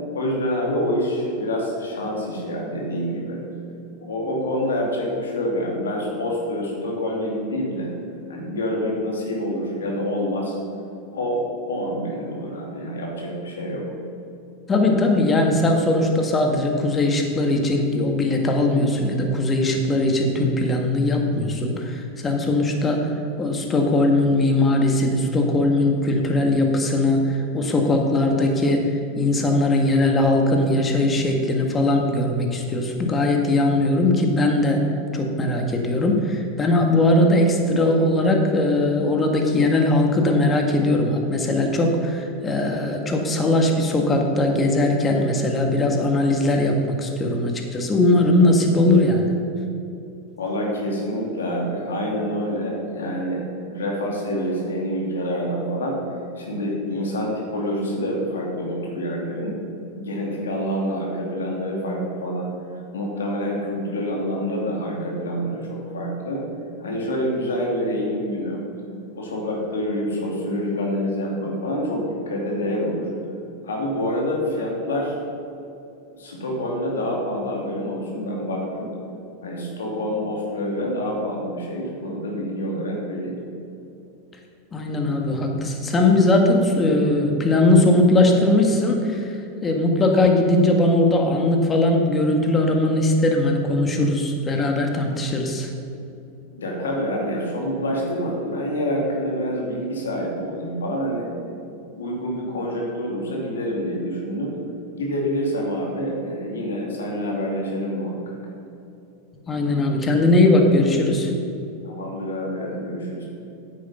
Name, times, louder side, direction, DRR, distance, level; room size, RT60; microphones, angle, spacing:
voice 1, 0.1-3.4 4.0-7.9 8.3-10.6 11.1-13.8 50.4-56.0 56.4-59.6 60.0-62.5 62.9-66.4 66.8-68.6 69.1-73.1 73.6-75.2 76.1-78.9 79.4-83.4 96.5-104.5 104.9-108.4 111.8-113.2, equal, 85° left, -2 dB, 2.7 m, -27 dB
voice 2, 14.7-23.1 23.4-28.8 29.2-34.8 35.1-49.3 84.7-89.3 89.6-95.7 109.5-111.3, left 2 dB, 25° left, 2 dB, 1.8 m, -20 dB
9.6 x 7.7 x 5.6 m, 2.7 s
hypercardioid pair, 100°, 0 cm